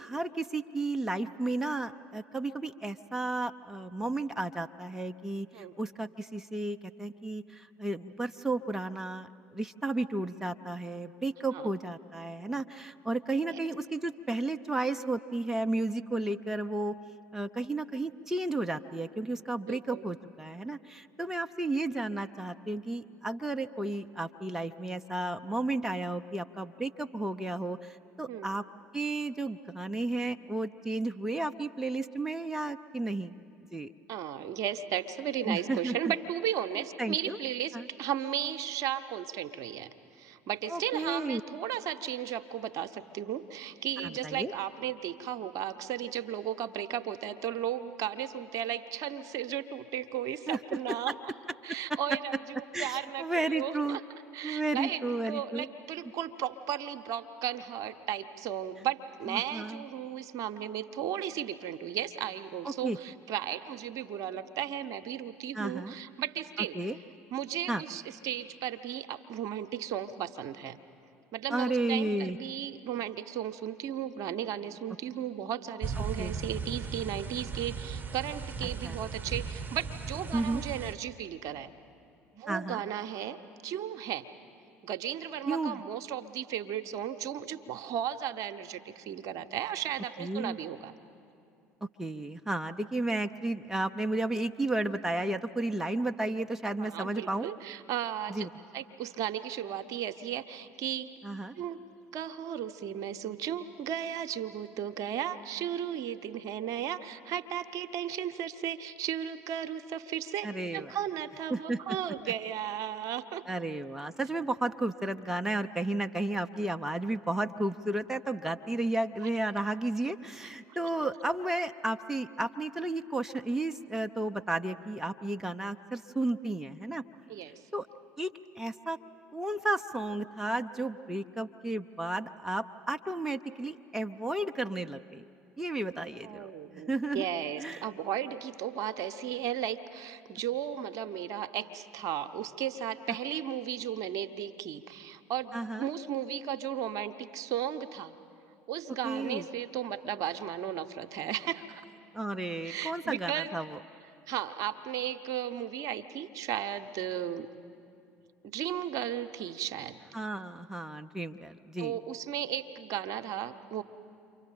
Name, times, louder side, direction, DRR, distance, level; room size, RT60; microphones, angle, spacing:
voice 1, 0.0-17.0 17.3-28.6 28.9-33.4 33.7-33.9 35.5-36.0 36.8-37.4 37.7-37.9 40.7-41.4 44.0-44.5 50.5-50.6 51.1-51.2 51.9-52.0 52.7-54.0 54.4-55.7 59.3-59.8 62.6-63.0 65.5-65.9 66.7-67.0 67.7-67.8 71.5-72.4 76.0-76.3 78.8-79.0 80.3-80.6 82.5-82.8 85.5-85.8 90.2-90.6 92.0-97.5 98.3-98.5 101.2-101.5 110.4-110.9 111.5-112.0 113.5-127.0 127.7-127.9 128.2-129.0 129.3-135.2 135.6-137.3 137.6-137.9 145.5-145.9 149.0-149.4 152.1-153.8 160.1-161.9, right 2 dB, 5° right, 6 dB, 0.6 m, -33 dB
voice 2, 19.6-20.1 28.3-28.5 34.1-39.9 40.2-51.1 51.6-53.2 53.5-54.0 54.3-66.8 67.3-70.8 71.3-81.7 82.3-83.4 83.6-84.3 84.8-90.9 96.8-98.5 98.7-101.1 101.5-101.8 102.1-113.4 127.3-127.6 136.2-148.2 148.7-151.8 152.6-153.5 154.3-157.5 158.4-160.0 161.8-163.8, right 10 dB, 50° right, 9 dB, 0.8 m, -35 dB
sound 1, 75.8-80.9, right 5 dB, 25° right, 0.9 m, -37 dB
29.0 x 24.5 x 5.8 m, 2.5 s
figure-of-eight pair, 60°, 7 cm